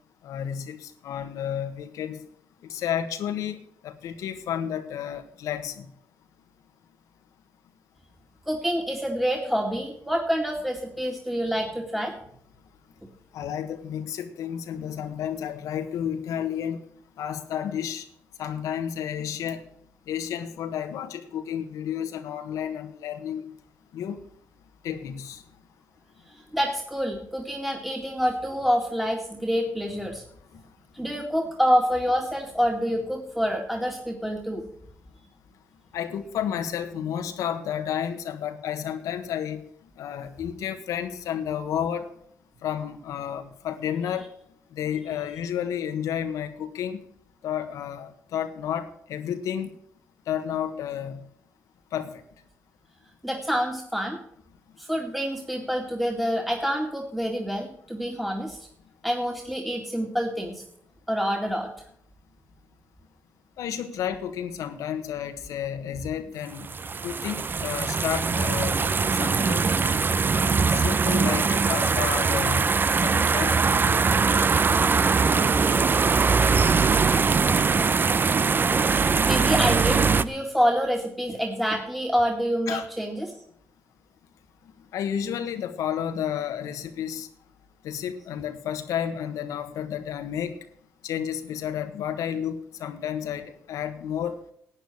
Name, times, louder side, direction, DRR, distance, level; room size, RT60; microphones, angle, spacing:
voice 1, 0.2-2.2 2.7-3.6 3.8-5.9 13.3-16.8 17.2-18.0 18.4-19.6 20.1-23.4 23.9-24.2 24.8-25.4 30.5-30.6 31.0-31.1 35.9-39.6 40.0-42.1 42.6-44.3 44.7-47.0 47.4-49.7 50.3-51.2 51.9-52.2 63.6-66.7 67.0-68.9 69.2-69.7 70.3-72.7 73.0-73.6 82.7-82.9 84.9-87.3 87.8-90.5 91.0-94.4, left 9 dB, 85° left, 8 dB, 1.4 m, -31 dB
voice 2, 8.5-12.1 26.3-30.2 30.9-34.6 53.2-54.2 54.8-58.6 59.0-60.6 61.1-61.7 68.0-68.6 70.9-71.2 79.0-83.3, equal, 5° right, 1 dB, 2.3 m, -27 dB
sound 1, 66.6-80.2, right 5 dB, 40° right, 0.7 m, -22 dB
11.5 x 9.0 x 8.4 m, 0.68 s
cardioid pair, 75°, 6 cm